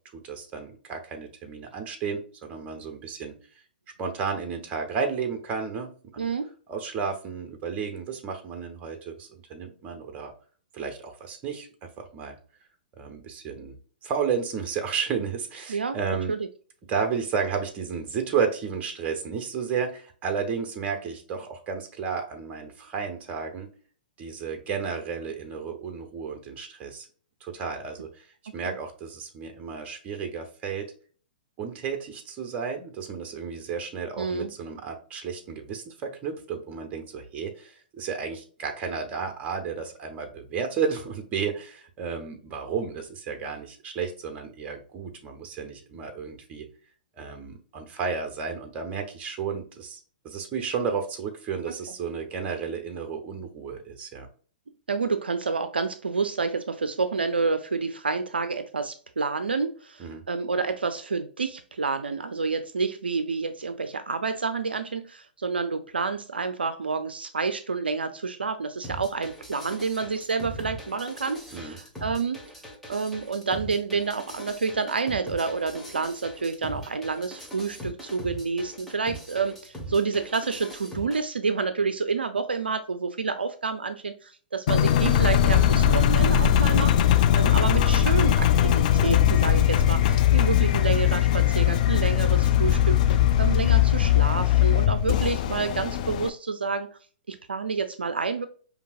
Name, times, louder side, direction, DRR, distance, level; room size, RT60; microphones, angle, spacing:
voice 1, 0.1-3.3 4.0-6.3 6.7-10.3 10.7-12.3 13.0-13.8 14.0-16.4 16.9-23.7 24.2-27.1 27.4-28.2 28.5-30.9 31.6-46.7 47.2-50.0 50.2-54.3 60.0-60.2 71.5-71.8, right 6 dB, 30° right, 4 dB, 1.0 m, -32 dB
voice 2, 6.2-6.5 15.7-16.0 16.3-16.5 34.2-34.5 54.9-72.4 72.9-96.9 97.3-98.5, right 4 dB, 80° right, 10 dB, 0.4 m, -29 dB
sound 1, 68.8-81.2, right 1 dB, 5° left, 1.1 m, -41 dB
Engine, 84.7-96.3, left 10 dB, 50° left, 0.4 m, -20 dB
5.1 x 2.8 x 2.4 m, 0.42 s
figure-of-eight pair, 115°, 5 cm